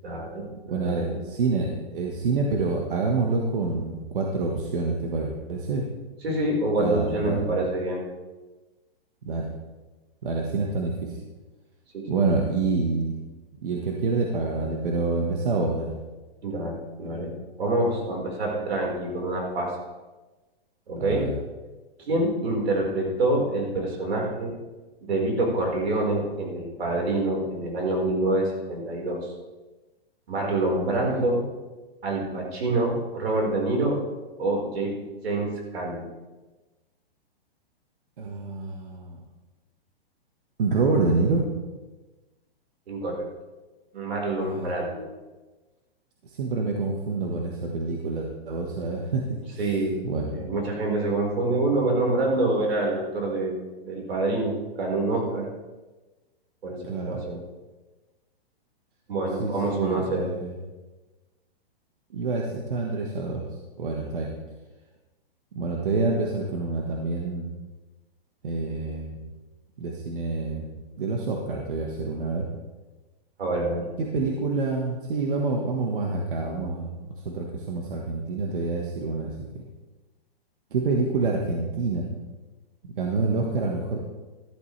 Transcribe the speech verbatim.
Bueno, dale, cine, eh, cine, pero hagámoslo con cuatro opciones, ¿te parece? Sí, sí, con cuatro Cada, opciones me cada, parece bien. dale, dale, así no es tan difícil. Sí, sí. Bueno, y, y el que pierde paga, dale, pero empezá vos, dale. Dale, dale. Vamos a empezar tranqui con una fácil, ¿ok? A ver, ¿Quién interpretó el personaje de Vito Corleone en El Padrino en el año mil novecientos setenta y dos? ¿Marlon Brando, Al Pacino, Robert De Niro o Ja- James Caan? ah, Robert De Niro. Incorrecto. Marlon Ah, Brando. siempre me confundo con esa película, vos sabés. Sí, Bueno, eh, mucha gente se confunde. Uno, Marlon Brando era el actor de, del Padrino, ganó un Oscar por esa claro. actuación. Bueno, Sí, vamos sí, uno a cero. eh, iba a decir, estaba entre esas dos. Bueno, está bien. Bueno, te voy a empezar con una también eh, de cine, de los Oscars, te voy a hacer una vez. A ver, a ver. ¿Qué película? Sí, vamos, vamos más acá, vamos, nosotros que somos argentinos, te voy a decir una así que. ¿Qué película argentina ganó el Oscar a mejor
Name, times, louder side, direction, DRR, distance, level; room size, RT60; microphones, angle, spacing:
voice 1, 0.0-1.2 6.2-8.0 11.9-12.2 16.4-17.3 17.6-19.8 20.9-21.3 22.0-24.5 25.0-29.3 30.3-31.4 32.0-34.0 34.4-35.0 35.2-36.1 42.9-43.2 43.9-45.1 49.6-50.0 50.3-55.5 56.6-57.4 59.1-60.3 73.4-73.9, right 2 dB, 80° right, -1 dB, 4.8 m, -26 dB
voice 2, 0.7-5.9 6.8-7.5 9.2-9.5 10.2-11.2 12.1-13.2 13.6-15.9 21.0-21.3 38.2-39.2 40.6-41.5 44.4-44.7 46.2-49.4 50.0-50.3 56.8-57.2 59.4-60.5 62.1-63.4 63.8-64.3 65.5-67.5 68.4-69.2 69.8-70.7 71.0-72.5 74.0-76.9 77.2-79.6 80.7-82.1 82.8-84.0, right 3 dB, 55° right, 0 dB, 1.6 m, -27 dB
14.0 x 12.0 x 3.4 m, 1.2 s
hypercardioid pair, 180°, 31 cm